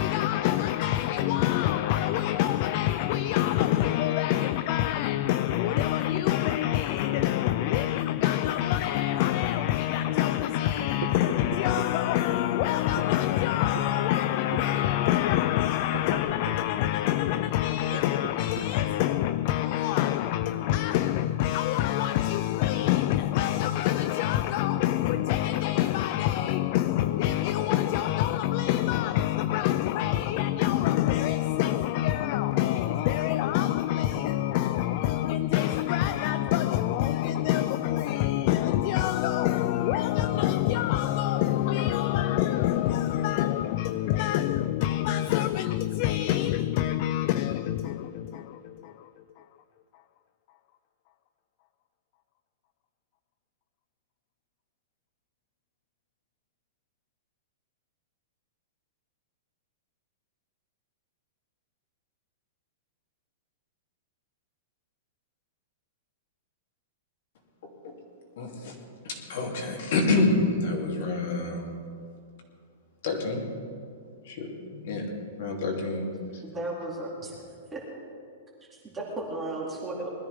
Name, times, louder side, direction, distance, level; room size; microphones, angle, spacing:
voice 1, 0.0-49.4, left 13 dB, 35° left, 0.3 m, -26 dB
sound 1, 11.0-12.0 13.0-13.2 13.8-13.9 14.5-14.7 15.9-16.7 17.9-18.8, right 7 dB, 55° right, 1.3 m, -38 dB
voice 2, 67.6-67.9 68.4-68.8 69.0-71.7 73.0-73.4 74.2-75.0 75.4-76.1 76.3-76.4, left 3 dB, 55° left, 2.9 m, -28 dB
voice 3, 76.4-77.4 77.7-77.8 78.8-80.1, right 2 dB, 10° right, 2.6 m, -34 dB
21.0 x 13.5 x 3.6 m
supercardioid pair, 175°, 0 cm